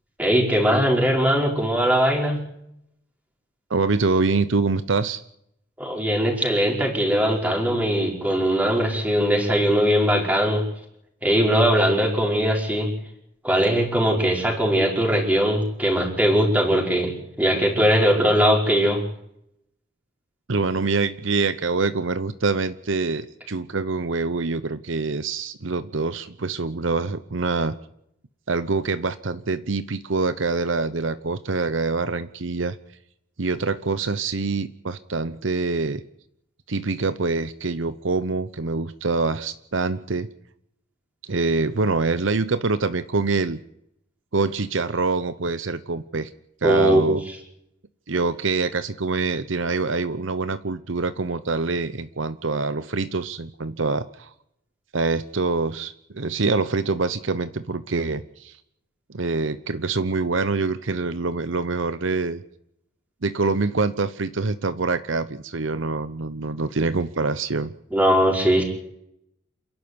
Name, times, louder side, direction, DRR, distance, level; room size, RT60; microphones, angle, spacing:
voice 1, 0.2-2.4 5.8-10.6 11.2-12.9 13.4-19.0 46.6-47.1 67.9-68.6, equal, 10° right, 0 dB, 5.2 m, -20 dB
voice 2, 3.7-5.2 20.5-27.8 28.5-32.8 33.4-36.0 36.7-40.3 41.2-43.6 44.3-46.3 46.6-47.2 48.1-54.3 54.9-58.6 59.1-62.4 63.2-67.7, right 3 dB, 65° right, 13 dB, 0.9 m, -25 dB
28.0 x 11.5 x 9.7 m, 0.76 s
head